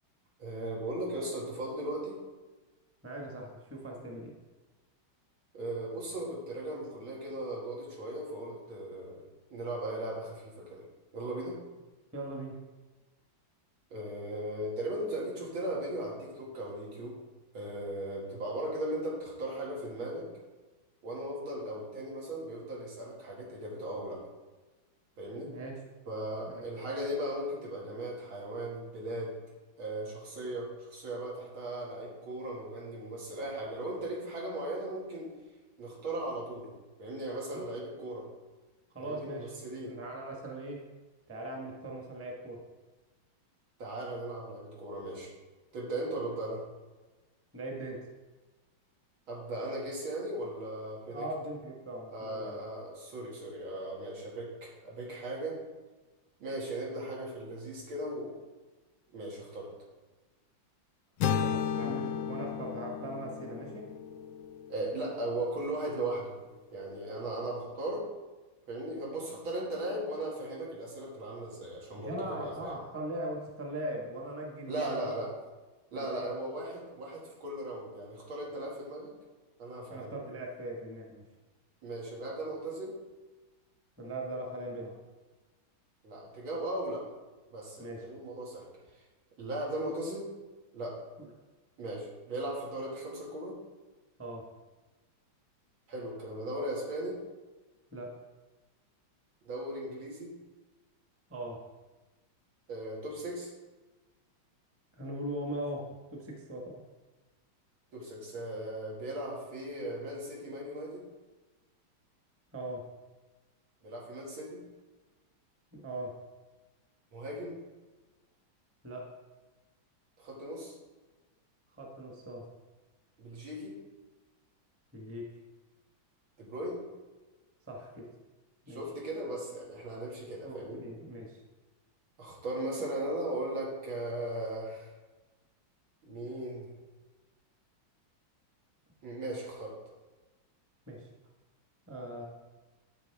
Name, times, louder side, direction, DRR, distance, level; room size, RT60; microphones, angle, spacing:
voice 1, 0.4-2.2 5.5-9.2 9.5-10.8 11.1-11.6 13.9-17.2 17.5-20.3 21.0-24.2 25.2-25.5 26.1-29.4 29.8-35.3 35.8-36.7 37.0-38.3 39.0-39.9 43.8-45.3 45.7-46.6 49.3-51.3 52.1-55.6 56.4-58.3 59.1-59.7 61.4-61.6 64.7-66.3 66.7-68.1 68.7-72.7 74.7-75.3 75.9-79.1 79.6-80.1 81.8-82.9 86.0-87.0 87.5-88.7 89.4-90.3 90.7-91.0 91.8-93.6 95.9-97.2 99.4-100.3 102.7-103.5 107.9-111.0 113.8-114.6 117.1-117.6 120.2-120.8 123.2-123.7 126.4-126.8 128.7-130.8 132.2-134.9 136.0-136.7 139.0-139.8, right 1 dB, 80° right, -3 dB, 2.9 m, -37 dB
voice 2, 3.0-4.3 12.1-12.6 25.4-25.7 26.5-26.7 37.5-37.7 38.9-40.9 41.3-42.6 47.5-48.1 51.1-52.6 61.3-61.4 61.7-63.9 72.0-75.1 75.9-76.3 79.9-81.3 84.0-85.0 87.8-88.1 91.2-91.3 94.2-94.5 97.9-98.1 101.3-101.6 104.9-106.8 112.5-112.8 115.7-116.2 118.8-119.1 121.8-122.5 124.9-125.3 127.7-128.1 128.7-128.8 130.4-131.4 140.9-141.1 141.9-142.2, right 1 dB, 10° right, 0 dB, 0.9 m, -40 dB
sound 1, 61.2-65.2, left 7 dB, 80° left, 1.4 m, -34 dB
8.5 x 8.2 x 3.5 m, 1.2 s
omnidirectional pair, 2.2 m